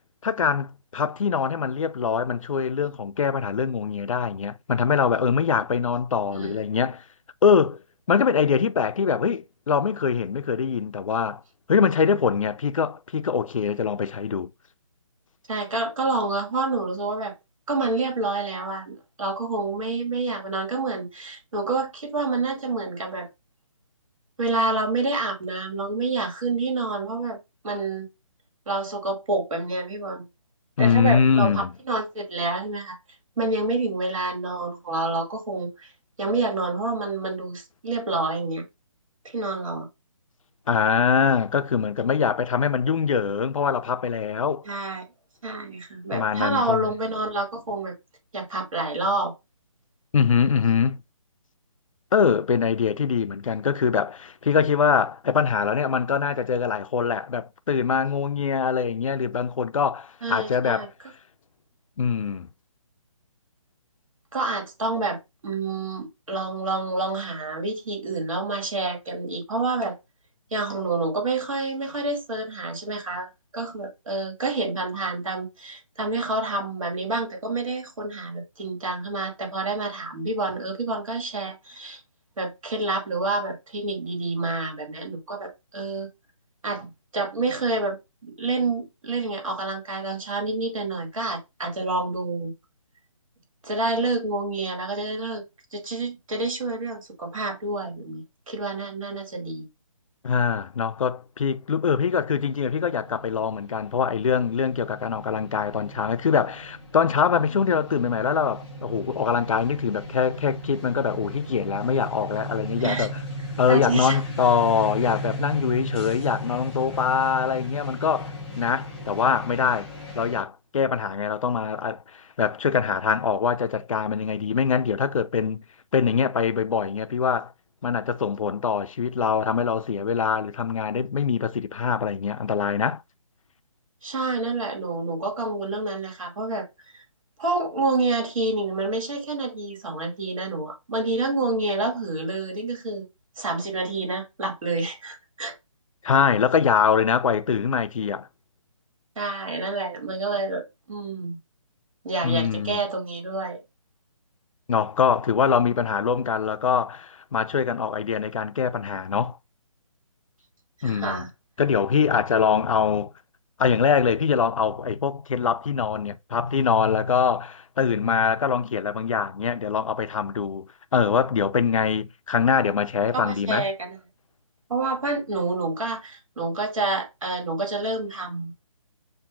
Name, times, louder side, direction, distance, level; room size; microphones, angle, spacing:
voice 1, 0.2-7.0 7.4-7.8 8.1-11.4 11.7-14.5 30.8-31.7 40.7-44.6 46.1-46.9 50.1-51.0 52.1-60.9 62.0-62.5 100.2-113.2 113.6-119.9 120.1-125.6 125.9-127.5 127.8-133.0 146.0-148.3 152.2-152.8 154.7-159.4 160.8-161.3 161.6-163.1 163.6-170.7 170.9-173.7, left 6 dB, 70° left, 0.5 m, -23 dB
voice 2, 15.5-17.3 17.7-23.3 24.4-27.4 27.6-28.1 28.7-30.2 30.8-33.0 33.4-35.9 36.2-38.6 39.3-39.9 44.6-45.0 45.4-47.9 48.3-49.3 60.2-60.9 64.3-65.2 65.4-70.0 70.5-73.3 73.5-82.0 82.4-86.1 86.6-88.0 88.2-92.5 93.6-95.4 95.7-99.6 112.8-113.1 113.7-114.2 134.0-136.7 136.9-137.0 137.4-143.1 143.4-145.5 149.2-151.4 152.0-153.6 160.8-161.3 173.1-174.0 174.7-178.5, right 2 dB, 70° right, 2.2 m, -28 dB
sound 1, 102.3-120.4, equal, 5° right, 0.3 m, -37 dB
7.1 x 2.6 x 2.4 m
hypercardioid pair, 165°, 18 cm